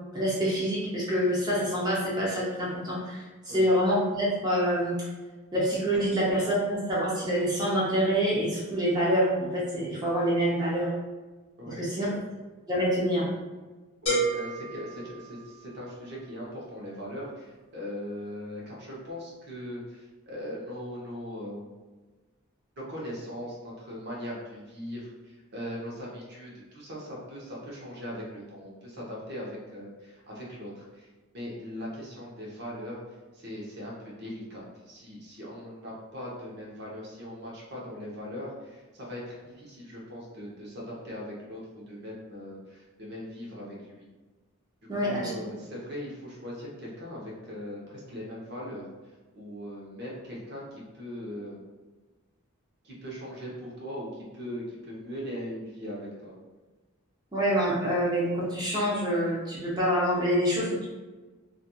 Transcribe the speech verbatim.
L'aspect physique, parce que ça, ça s'en passe, c'est pas ça le plus important. C'est vraiment peut-être, hem, la psychologie de la personne, savoir s'il a des centres d'intérêt et surtout les valeurs. En fait, c'est il faut avoir les mêmes valeurs parce que Ouais. sinon, jamais tenir. Ouais, heu, c'est que c'est c'est c'est un sujet qui est important, les valeurs, heu, car je pense que, heu, nos nos, heu, nos connaissances, notre manière de vivre, heu, nos habitudes, tout ça, ça peut ça peut changer avec le temps. On peut s'adapter avec, heu, avec l'autre. Mais la question des valeurs, c'est c'est un peu délicate. Si si on n'a pas de mêmes valeurs, si on ne matche pas dans les valeurs, ça va être difficile, je pense, de de s'adapter avec l'autre ou de même, heu, de même vivre avec lui. Du Ouais, coup, abs euh, c'est vrai, il faut choisir quelqu'un avec euh, presque les mêmes valeurs ou euh, même quelqu'un qui peut, euh, qui peut changer pour toi ou qui peut, qui peut mener à une vie avec toi. ouais, ben, heu, mais quand tu changes, heu, tu peux pas vraiment oublier les choses.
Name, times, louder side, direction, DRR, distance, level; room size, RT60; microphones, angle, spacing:
voice 1, 0.1-4.9 5.5-10.9 11.7-12.1 12.7-13.3 44.9-45.2 57.3-60.9, equal, 20° right, -7 dB, 0.6 m, -26 dB
voice 2, 11.6-12.2 14.0-21.6 22.8-31.1 31.3-33.0 33.3-44.1 45.0-48.8 49.3-51.6 52.8-56.3, equal, 50° right, -4 dB, 0.8 m, -40 dB
sound 1, 14.1-15.9, right 2 dB, 30° left, 1.1 m, -31 dB
2.8 x 2.4 x 2.2 m, 1.3 s
head